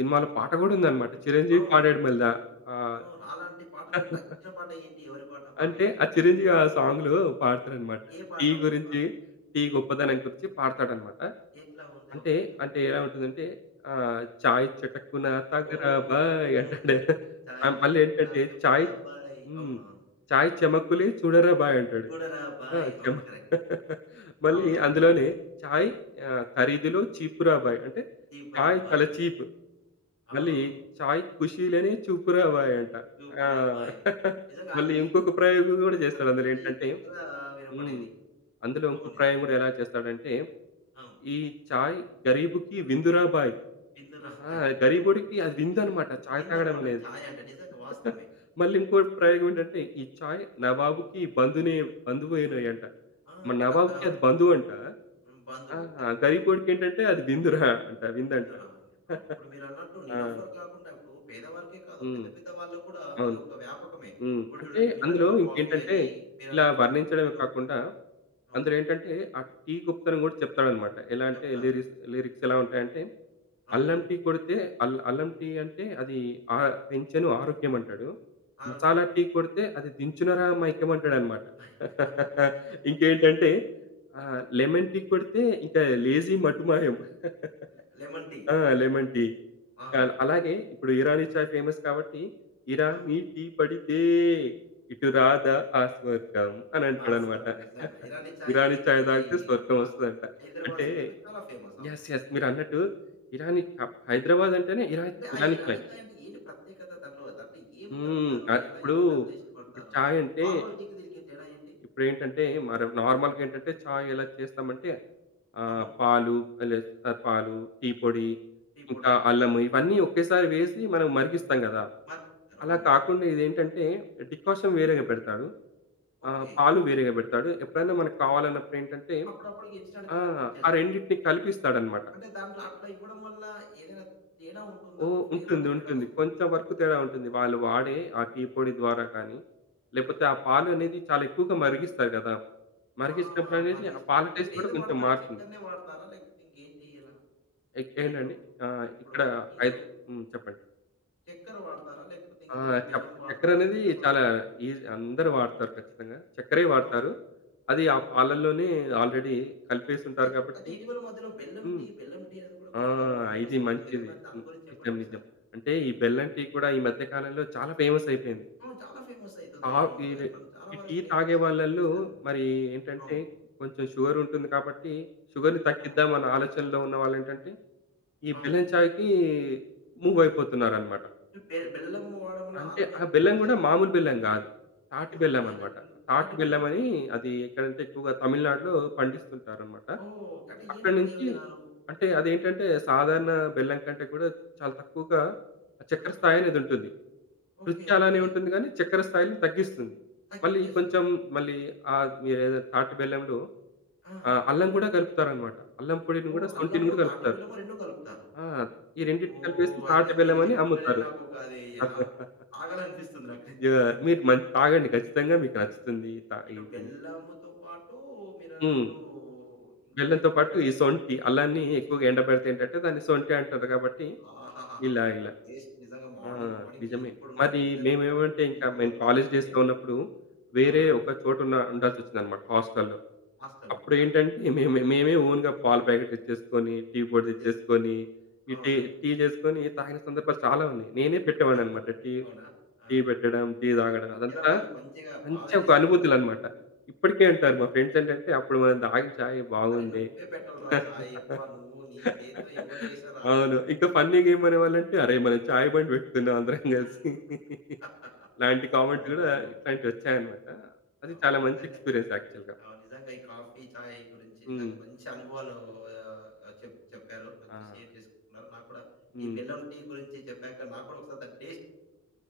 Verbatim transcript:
సినిమాలో పాట గూడా ఉందన్నమాట. చిరంజీవి అవును. పాడాడు మళ్ళా. ఆహ్, ఓహ్! అలాంటి పాట మీకు నచ్చిన పాట ఏంటి? ఎవరి పాట? అంటే ఆ చిరంజీవి ఆ సాంగ్‌లో పాడతాడన్నమాట. ఏ టీ పాట గురించి, పాడుతున్నారు? టీ గొప్పదనం గురించి పాడతాడన్నమాట. ఎట్లా ఉంది? అంటే, ఓకే. అంటే ఎలా ఉంటుందంటే ఆహ్, చాయ్ చటక్కున తాగరా బాయ్ ఓహ్! అంటాడు. చాయ్ ఆహ్, మళ్ళీ చటుకున ఏంటంటే చాయ్ తాగరాబాయ్. హ్మ్. అవునవును. చాయ్ చమకులే చూడరా బాయ్ అంటాడు. చూడరా ఆ! బాయ్. చెమ అవును. కరెక్ట్. మళ్ళీ అవును. అందులోనే చాయ్ ఆహ్, ఖరీదులో చీపురా బాయ్ అంటే చీపురా చాయ్ చాలా బాయ్. చీప్. మళ్ళీ అవును. చాయ్ ఖుషీలోనే చూపురా బాయ్ అంట. ఆ! చూపురా బాయ్. నిజంగా మళ్ళీ అది ఇంకొక ప్రయోగం గూడా చేస్తాడు. అందులో అది ఏంటంటే కొత్తగా హ్మ్. వినపడింది. అందులో ఇంకో అవును. ప్రయోగం గూడా ఎలా చేస్తాడంటే, అవును. ఈ చాయ్ గరీబుకి విందురా బాయ్. విందురా ఆ! బాయ్. గరీబోడికి అది విందన్నమాట చాయ్ తాగడం విందనమాట అనేది. చాయ్ అంటే. నిజంగా వాస్తవమే. మళ్ళీ ఇంకో ప్రయోగం ఏంటంటే, ఈ చాయ్ నవాబుకి బంధునే బంధువేనోయ్ అంట. ఆ! మన నవాబుకి అది చక్కగా బంధువంట. హ్మ్. ఆ! బంధువు. కరెక్ట్. గరీబోడికేంటంటే అది విందురా అంట. విందంట. విందురా అని. అవును. ఇప్పుడు మీరన్నట్టు ఆ! నిలోఫర్ కాకుండా ఇప్పుడు పేదవారికే కాదు పెద్ద హ్మ్. పెద్ద వాళ్ళకి కూడా అవును. అదొక వ్యాపకమే. హ్మ్. ఇప్పుడు అంటే చూడండి అందులో ఫిల్టర్‌లో కాఫీ ఇంకేంటంటే అని ఇలా మీరన్నట్టు వర్ణించడమే ఇప్పుడు కాకుండా అవును. అందులో ఏంటంటే ఆ టీ గొప్పతనం గూడా చెప్తాడన్నమాట. ఎలా అంటే చెప్తారు. లిరిక్స్ లిరిక్స్ ఎలా ఉంటాయంటే, అవును. అల్లం టీ కొడితే అల్ అల్లం టీ అంటే అది ఆహ్, పెంచెను ఆరోగ్యం అంటాడు. మసాలా ఆరోగ్యం. టీ కొడితే అది దించునరా మైకం అంటాడన్నమాట. ఇంకేంటంటే ఆహ్, లెమన్ టీ కొడితే ఇంకా లేజీ మటుమాయం. లె లెమన్ టీ. ఆ! Lemon tea. ఆహా! అల్ అలాగే ఇప్పుడు ఇరానీ చాయ్ ఫేమస్ కాబట్టి, అవును. ఇరానీ టీ పడితే ఇటు రాదా ఆ స్వర్గం అని ఆ! అంటాడన్నమాట. స్వర్గం నిజంగా. ఇరానీ చాయ్ ఇరానీ చాయ్ ఇది తాగితే స్వర్గం ఆ! వస్తదంట. హైదరాబాద్ అంటే సైడ్ చాలా ఫేమస్. అవును. యెస్. యెస్. మీరన్నట్టు ఇరానీ కప్ హైదరాబాద్ అంటేనే ఇరా అంటే ఆ ఇరానీ ఇరానీ చాయ్. చాయ్ అంటే ఏంటి ప్రత్యేకత దాంట్లో? దాంట్లో ఏమి హ్మ్. కలుపుతారు? ఆహ్, ఎలా ఇప్పుడు, ఎందుకంత ఇప్పుడు ఇష్టపడతారు? చాయ్ అంటే మామూలు టీకి దీనికి తేడా ఏంటి? ఇప్పుడేంటంటే మరి నార్మల్‌గా ఏంటంటే చాయ్ ఎలా చేస్తామంటే ఆహ్, అవును. పాలు లెస్ ఆహ్, పాలు, టీ పొడి, టీ ఇంకా పొడి. అల్లము ఇవన్నీ ఒకేసారి వేసి మనం మరిగిస్తాం గదా! మరిగిస్తారు. అలా అవును. కాకుండా ఇదేంటంటే డికాషన్ వేరేగా పెడతాడు. ఆహ్, ఓకే. పాలు వేరేగా పెడతాడు. ఎప్పుడైనా మనకు కావాలన్నప్పుడు ఏంటంటే అప్పుడప్పటికి ఆ! ఇన్‌స్టాంట్‌గా ఆ ఇచ్చేస్తాడు. రెండిటిని కలిపిస్తాడన్నమాట. అంటే దాంట్లో అట్లా ఇవ్వడం వల్ల ఏదైనా తేడా ఉంటుందా? ఓహ్! ఉంటుంది. ఫ్లేవర్‌లో తేడా ఉంటుంది. వస్తుందా? కొంచెం వరకు తేడా ఉంటుంది. వాళ్ళు వాడే ఆ టీ పొడి ద్వారా కానీ, లేకపోతే ఆ పాలు అనేది చాలా ఎక్కువగా మరిగిస్తారు గదా! ఆ! మరిగించినప్పుడు అనేది ఆ పాల మరిగిస్తారు. టేస్ట్ కూడా మీరేది కొంచెం వాడతారు? మారుతుంది. చక్కెరనే వాడతారా? లేకపోతే ఇంకేంటి ఎలా? ఎ టీలో ఏంటండి? ఆహ్, ఇప్పుడు ఇక్కడ టీలో హైద్ హ్మ్. చెప్పండి. చక్కెర వాడతారా? లేకపోతే ఆ! ఇంకేదైనా చప్ బెల్లం వాడతారా? చక్కెరనేది బెల్లం చాలా వాడతారా? ఈజీ అందరూ వాడతారు ఖచ్చితంగా. చక్కరే అవును. వాడతారు. అది ఆ పాలల్లోనే ఆల్రెడీ కలిపేసుంటారు అయితే అయితే కాబట్టి ఇటీవల మధ్యలో బెల్లం హ్మ్. టీ, బెల్లం టీ అనేది కూడా ఆ! కొత్తగా ఇది ఫేమస్ అవుతుంది మంచిది. కదా! మరి దాని హ్మ్. గురించి నిజం. చెప్పండి నిజం. ఒకసారి? అంటే ఈ బెల్లం టీ కూడా ఈ మధ్య కాలంలో చాలా ఫేమస్ అయిపోయింది. అవును. చాలా ఫేమస్ అయితుంది. కా అవును. ఇది మనం చాలా ఈ టీ వరకు తాగే ఫేమస్ అయితుంది వాళ్ళలో చూసాను. మరి ఏంటంటే అవును. కొంచెం షుగర్ ఉంటుంది కాబట్టి షుగర్‌ని అవును. తగ్గిద్దాం అన్న ఆలోచనలో ఉన్న వాళ్ళేంటంటే ఈ అవును. బెల్లం చాయ్‌కి మూవ్ అయిపోతున్నారన్నమాట. బె బెల్లం వాడడం వల్ల అంటే ఆ ఆరోగ్యానికి బెల్లం గూడా మంచిదా? మామూలు బెల్లం గాదు. తాటి ఓకే. బెల్లం అన్నమాట. ఎలాంటి బెల్లం? తాటి తాటి బెల్లం? బెల్లమని అది ఎక్కడంటే ఎక్కువగా తమిళనాడులో పండిస్తుంటారన్నమాట. ఓహ్! అంటే ఏంటి అక్కడి నుంచి ప్రయోజనాలు? అంటే అదేంటంటే సాధారణ బెల్లం కంటే కూడా చాలా తక్కువగా చక్కెర స్థాయి అనేది ఉంటుంది. ఓకే. రుచి అలానే ఓకే. ఉంటుంది గానీ చక్కెర స్థాయిని తగ్గిస్తుంది. మళ్ళీ కొంచెం తగ్గిచ్చేస్తుంది. మళ్ళీ ఆహ్, మీరేదో తాటి బెల్లంలో ఆ! ఆహ్, అల్లం గూడా కలుపుతారన్నమాట. అల్లం పొడిని గూడా, ఓహ్! సొంఠిని అల్లము, గూడా తాటి కలుపుతారు. బెల్లము రెండు కలుపుతారు. ఆ! ఈ రెండిటిని కలిపేసి ఓహ్! అయితే తాటి మీరు బెల్లం అని చెప్తుంటేనే అమ్ముతారు. నాకు ఒక అది ఎలా తాగాలనిపిస్తుంది నాకైతే. యాహ్! మీరు మం తాగండి ఖచ్చితంగా మీకు నచ్చుతుంది. త ఇటు ఇది బెల్లముతో పాటు హ్మ్. మీరన్నట్టు ఇంకా బెల్లంతో పాటు ఈ చక్కెరని సొంఠి, అల్లాన్ని ఎక్కువగా ఎండబెడితే ఏంటంటే దాన్ని సొంఠి అంటారు కాబట్టి ఆహాహాహా! ఇలా ఆ ఇలా. టేస్ట్ నిజంగా ఆ! మార్నింగ్, మార్నింగ్ టీ నిజమే. ఇప్పుడు మరి మధ్యాహ్నం మేమేమంటే ఇంకా టీతో మేము కాలేజ్ తాగితే డేస్‌లో ఉన్నప్పుడు వేరే ఆ! ఒక చోట ఉన్న ఉండాల్సొచ్చిందన్నమాట హాస్టల్‌లో. హాస్టల్‌లో. అప్పుడేంటంటే మేమే మేమే ఓన్‌గా పాల ప్యాకెట్ తెచ్చేసుకొని, టీ పొడి తెచ్చేసి తెచ్చేసుకొని, ఈ టీ అవునా? టీ చేసుకొని తాగిన సందర్భాలు చాలా ఉన్నాయి. నేనే పెట్టేవాడినన్నమాట టీ. అవునా? ఆ! టీ పెట్టడం, టీ తాగడం ఎలా అదంతా మరి మంచిగా మంచి బాగా ఒక చేసేవాళ్ళా? అనుభూతులన్నమాట. ఇప్పటికే అంటారు మా ఫ్రెండ్స్ ఏంటంటే, "అప్పుడు మనం తాగిన చాయ్ "అరే! బాగుండే." నువ్వే పెట్టాలిరా చాయ్ ఎక్కువ. నువ్వు నీ చేత్తో ఎవరు చేశారురా అవును. చాయ్?" ఇంకా ఫన్నీగా ఏమనేవాళ్ళంటే, "అరేయ్! మనం చాయ్ బండి పెట్టుకుందాం అందరం కలిసి." లాంటి కామెంట్స్ గూడా అవునవును. ఇట్లాంటివొచ్చాయన్నమాట. అది చాలా అవును. మంచి నిజంగా ఎక్స్‌పీరియన్స్ యాక్చువల్‌గా. అవును. నిజంగా ఈ కాఫీ, చాయ్ గురించి హ్మ్. నిజంగా మంచి అనుభవాలు ఆహ్, చెప్ చెప్పారు. ఆ! మంచిగా షేర్ చేసుకున్నారు. నాకు కూడా ఈ హ్మ్. బెల్లం టీ గురించి చెప్పాక నాకు కూడా ఒకసారి దాని టేస్ట్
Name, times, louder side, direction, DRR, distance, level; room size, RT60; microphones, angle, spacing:
voice 1, 0.0-2.4 2.7-3.0 3.9-4.0 5.6-8.0 8.4-9.1 9.5-10.2 10.6-11.3 12.1-13.5 13.8-17.2 17.6-18.9 19.5-19.8 20.3-22.1 22.7-23.2 23.5-23.8 24.1-25.4 25.6-28.0 28.5-29.5 30.3-33.0 33.3-34.3 34.7-37.0 37.7-38.1 38.6-40.5 41.2-43.5 44.4-47.0 48.6-52.8 53.4-54.9 55.7-58.5 59.1-59.2 60.1-60.4 62.0-62.3 63.2-63.4 64.2-64.5 64.7-66.1 66.5-67.9 68.5-73.1 73.7-78.2 78.8-81.4 81.8-83.6 84.1-87.3 88.5-89.3 89.9-92.3 92.7-94.5 95.0-97.5 97.8-97.9 98.5-100.2 100.8-101.1 101.8-102.9 103.3-105.1 105.4-105.8 107.9-109.3 109.9-110.6 112.0-115.0 115.6-118.4 119.0-121.9 122.6-125.5 126.2-129.3 130.1-132.0 135.0-139.4 139.9-142.4 143.0-145.2 147.8-149.7 150.1-150.5 152.5-153.0 153.4-155.7 156.0-156.2 156.5-157.1 157.7-160.4 161.6-161.8 162.7-164.1 164.8-165.1 165.7-168.4 169.6-170.3 170.9-173.2 173.6-175.1 175.4-177.6 178.2-179.6 180.0-181.0 182.8-184.5 184.9-185.7 186.1-190.0 190.8-191.4 192.0-194.3 194.6-195.3 195.9-196.9 197.7-199.9 200.4-203.5 204.2-205.5 205.8-207.3 208.4-208.7 209.0-211.0 211.8-212.1 213.6-216.6 218.6-218.9 220.0-224.2 224.8-225.3 226.2-230.1 230.5-233.0 233.9-238.1 238.5-242.2 242.9-244.6 245.3-246.4 247.0-250.1 250.7-250.8 251.3-251.4 252.0-252.1 252.7-252.9 253.2-257.4 258.4-260.7 261.0-261.6 261.9-262.4 264.5-264.7 267.5-267.8 269.2-269.4, left 3 dB, 50° left, 12 dB, 0.5 m, -26 dB
voice 2, 1.5-1.9 2.9-5.8 8.1-9.0 11.5-12.3 15.6-16.2 16.5-16.9 17.5-17.7 18.2-18.4 18.7-20.0 22.1-23.4 24.5-24.9 28.3-29.0 30.3-30.7 33.2-34.0 34.5-35.1 35.5-35.6 35.9-36.0 36.5-36.7 37.0-38.1 38.9-39.3 40.9-41.2 44.0-44.6 44.9-45.1 46.3-48.3 52.5-52.7 53.3-54.1 55.2-56.1 58.3-58.8 59.1-64.1 64.5-67.4 68.5-68.7 71.3-71.7 73.7-73.9 78.6-79.0 81.6-81.7 83.2-83.3 87.7-88.5 89.8-90.1 92.9-93.1 97.0-99.9 100.4-102.0 103.5-103.6 105.2-110.0 110.4-111.7 115.6-115.9 118.8-119.6 122.1-122.2 122.5-122.9 126.2-126.6 129.3-130.9 132.1-134.1 134.4-136.0 140.0-140.2 143.1-144.0 144.3-145.1 145.4-147.2 148.0-148.4 149.0-149.8 151.3-154.1 156.8-157.0 160.2-165.2 168.6-172.2 173.0-173.2 175.8-176.0 178.3-178.6 181.3-183.6 185.1-186.6 190.0-191.7 196.0-196.2 197.6-198.3 200.3-200.8 204.0-204.3 206.3-208.3 209.2-212.1 212.5-213.5 216.5-220.7 224.2-228.2 228.5-229.6 230.6-230.9 233.4-234.1 237.4-237.5 238.5-238.9 241.5-241.6 242.2-242.5 242.8-243.0 244.3-246.1 249.7-253.5 256.7-257.0 257.8-258.3 258.9-259.5 261.1-261.8 262.6-268.8 269.2-271.6, equal, 75° left, -1 dB, 5.4 m, -42 dB
23.5 x 11.0 x 3.3 m, 1.1 s
head